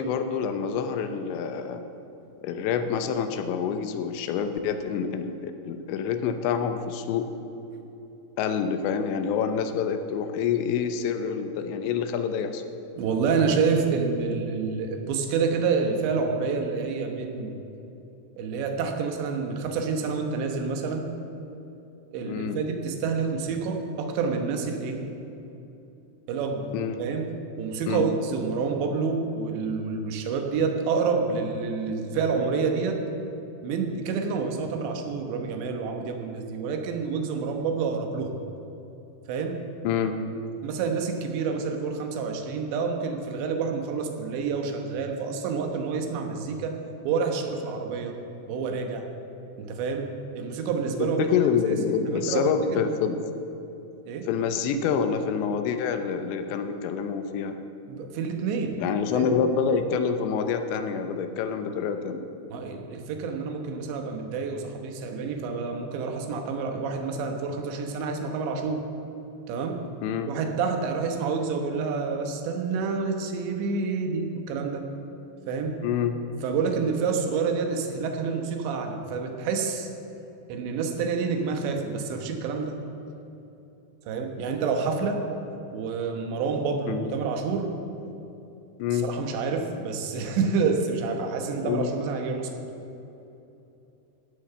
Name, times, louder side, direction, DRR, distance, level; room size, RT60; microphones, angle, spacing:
voice 1, 0.0-1.8 2.4-7.3 8.4-12.6 22.3-22.6 26.7-27.0 27.9-28.1 39.8-40.2 51.0-53.2 54.3-57.5 58.8-62.2 70.0-70.3 75.8-76.2 86.9-87.1 88.8-89.1 91.6-91.9, left 7 dB, 80° left, 7 dB, 2.9 m, -27 dB
voice 2, 13.0-17.5 18.4-21.1 22.1-25.0 26.3-26.7 27.0-33.0 33.6-38.4 39.3-39.6 40.6-46.8 47.0-48.2 48.5-49.1 49.6-51.3 51.7-52.9 54.1-54.3 57.9-59.4 62.5-68.9 69.5-69.9 70.3-74.9 75.5-75.9 76.4-79.9 80.5-82.8 84.1-85.3 85.7-87.7 88.9-92.6, right 5 dB, 75° right, 4 dB, 3.2 m, -28 dB
16.5 x 8.6 x 6.8 m, 2.9 s
omnidirectional pair, 5.4 m